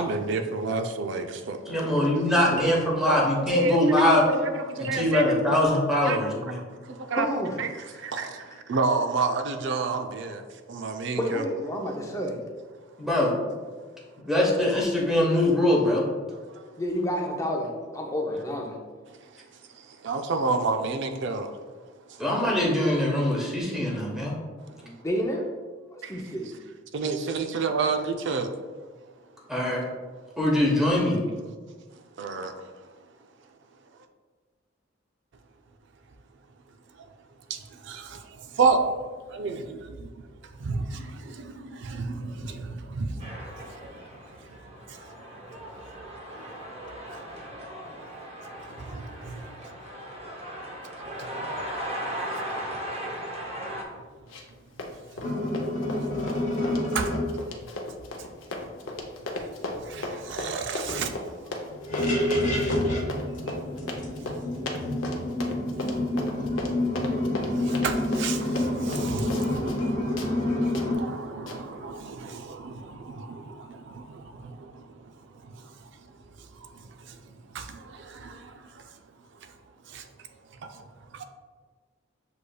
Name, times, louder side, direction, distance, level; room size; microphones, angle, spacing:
voice 1, 0.0-2.0 2.6-2.8 3.0-5.2 5.5-5.6 6.0-6.2 6.8-7.3 7.6-7.7 8.0-10.4 10.7-11.4 16.3-16.4 20.0-21.5 26.0-26.2 26.9-28.5 32.2-32.5 37.5-38.8 39.3-40.1 40.6-43.3 43.6-43.9 48.9-49.4 51.2-51.5 56.1-56.3 56.9-57.1 59.8-61.2 63.4-63.7 64.2-64.8 65.2-65.3 67.6-74.8 77.1-77.2 77.5-78.6 79.9-80.1 81.1-81.2, right 4 dB, 65° right, 0.4 m, -30 dB
voice 2, 1.7-4.2 4.8-6.6 13.0-13.3 14.3-16.0 22.2-24.3 29.5-29.8 30.4-31.2, left 1 dB, ahead, 0.9 m, -23 dB
voice 3, 7.2-7.6 7.9-8.0 11.2-12.4 16.8-18.8 24.8-25.5 25.9-26.6, equal, 15° left, 0.5 m, -30 dB
sound 1, 43.2-53.8, equal, 35° right, 0.7 m, -37 dB
Run, 54.3-54.5 54.8-69.9 70.2-70.3 70.7-70.9 71.5-71.6, left 2 dB, 80° left, 0.6 m, -36 dB
sound 2, 55.2-57.3 59.9-60.0 60.3-60.5 60.9-61.0 61.7-70.9, left 1 dB, 40° left, 0.8 m, -28 dB
6.8 x 3.2 x 2.2 m
head